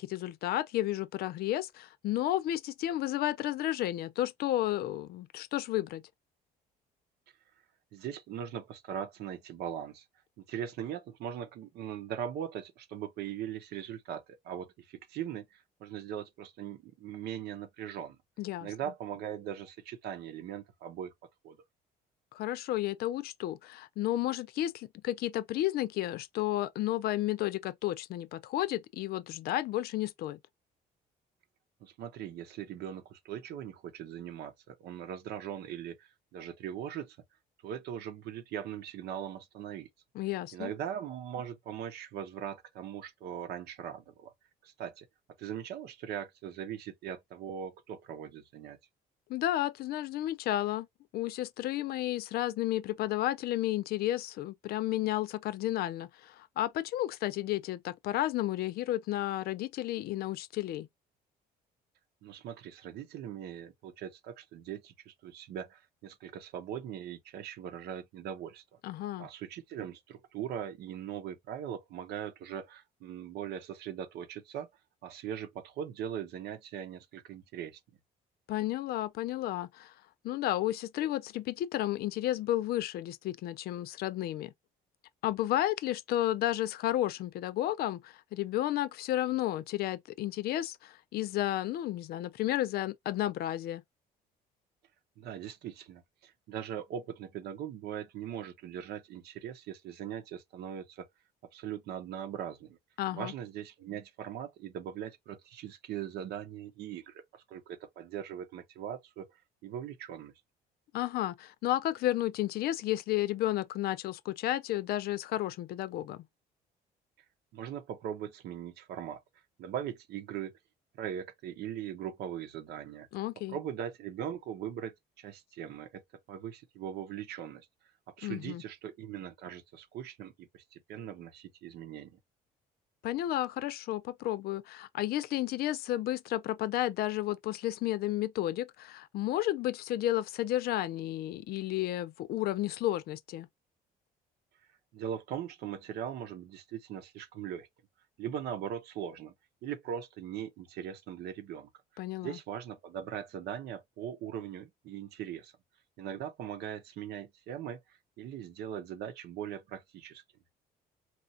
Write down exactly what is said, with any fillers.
результат, я вижу прогресс, но вместе с тем вызывает раздражение. То, что, э, что ж выбрать? Здесь нужно постараться найти баланс. Интересный метод можно как- м, доработать, чтобы появились результаты, а вот эффективный можно сделать просто н- менее напряженно. Иногда Ясно. помогает даже сочетание элементов обоих подходов. Хорошо, я это учту. Но, может, есть ли какие-то признаки, что новая методика точно не подходит, и вот ждать больше не стоит? Ну смотри, если ребенок устойчиво не хочет заниматься, он раздражен или даже тревожится, то это уже будет явным сигналом остановиться. Ясно. Иногда может помочь возврат к тому, что раньше радовало. Кстати, а ты замечала, что реакция зависит и от того, кто проводит занятия? Да, ты знаешь, замечала. У сестры моей с разными преподавателями интерес э, прям менялся кардинально. А почему, кстати, дети так по-разному реагируют на родителей и на учителей? Ну смотри, с родителями получается так, что дети чувствуют себя несколько свободнее и чаще выражают недовольство. А Ага. с учителем структура и новые правила помогают уже м, более сосредоточиться, а свежий подход делает занятия несколько интереснее. Поняла, поняла. Ну да, у сестры вот с репетитором интерес был выше, действительно, чем с родными. А бывает ли, что даже с хорошим педагогом ребенок все равно теряет интерес из-за, ну, не знаю, например, из-за однообразия? Да, действительно. Даже опытный педагог бывает не может удержать интерес, если занятия становятся абсолютно однообразными. Ага. Важно здесь менять формат и добавлять практические задания и игры, поскольку это поддерживает мотивацию и вовлеченность. Ага. Ну а как вернуть интерес, если ребенок начал скучать э, даже с хорошим педагогом? Можно попробовать сменить формат, добавить игры, проекты или групповые задания. Окей. Попробуй дать ребенку выбрать часть темы, это повысит его вовлеченность. Мгм. Обсудите, что именно кажется скучным, и постепенно вносите изменения. Поняла, хорошо, попробую. А если интерес э, быстро пропадает даже вот после смены методик, может быть все дело в содержании или в уровне сложности? Дело в том, что материал может быть действительно слишком легким, либо наоборот сложным, или просто неинтересным для ребенка. Поняла. Здесь важно подобрать задания по уровню и интересам. Иногда помогает сменять темы или сделать задачи более практическими.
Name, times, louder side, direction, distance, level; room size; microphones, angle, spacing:
voice 1, 0.0-6.0 18.4-18.7 22.3-30.4 40.2-40.7 49.3-50.9 51.1-60.9 68.8-69.3 78.5-79.9 80.2-84.5 85.2-93.8 103.0-103.3 110.9-116.3 123.1-123.6 128.2-128.6 133.0-143.5 152.0-152.4, left 14 dB, 65° left, 0.4 m, -32 dB
voice 2, 7.9-10.1 10.4-18.2 18.6-21.1 21.4-21.6 31.8-37.2 37.6-39.9 40.5-44.3 44.6-45.1 45.4-48.8 62.2-68.6 69.2-74.7 75.0-77.8 95.2-101.1 101.5-102.8 103.1-109.3 109.6-110.3 117.5-119.2 119.6-120.6 121.0-123.1 123.5-126.0 126.3-127.7 128.1-132.2 144.9-147.7 148.2-149.3 149.6-151.7 152.2-155.5 156.0-160.2, right 9 dB, 75° right, 0.8 m, -40 dB
4.2 x 2.5 x 2.5 m
cardioid pair, 110°, 17 cm